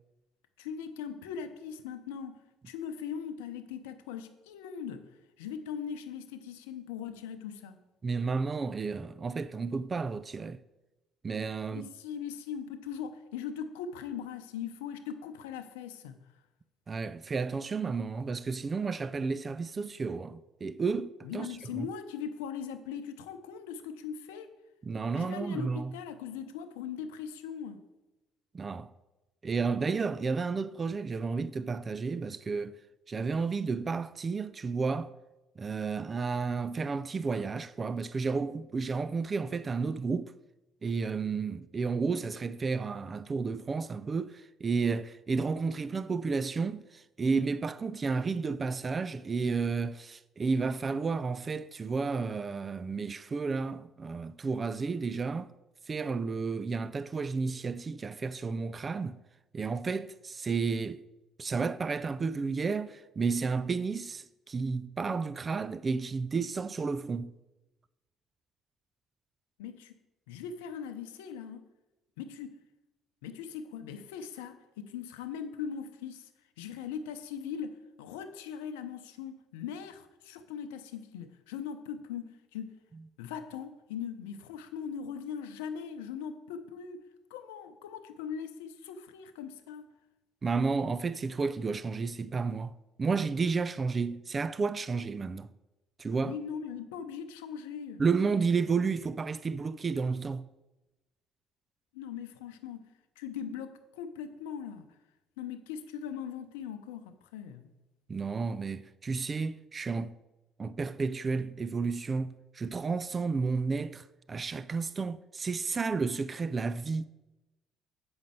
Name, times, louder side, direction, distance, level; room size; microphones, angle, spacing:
voice 1, 0.6-2.4 2.7-5.1 5.4-7.8 11.7-16.2 21.2-24.5 25.1-27.8 69.6-69.9 70.3-71.6 72.2-72.5 73.2-76.3 76.6-82.8 83.2-87.0 87.3-89.9 96.2-98.0 101.9-102.9 103.2-104.9 105.4-107.7, left 7 dB, 90° left, 0.6 m, -40 dB
voice 2, 8.0-10.6 11.2-11.9 16.9-21.5 21.7-21.9 24.8-25.9 28.5-28.9 29.4-32.8 33.1-35.1 35.6-40.3 40.8-55.5 55.9-59.2 59.5-61.0 61.4-67.3 90.4-92.7 93.0-95.5 96.0-96.4 98.0-100.5 108.1-110.1 110.6-117.0, right 4 dB, 35° right, 0.4 m, -32 dB
7.9 x 5.3 x 7.6 m
supercardioid pair, 65°, 0 cm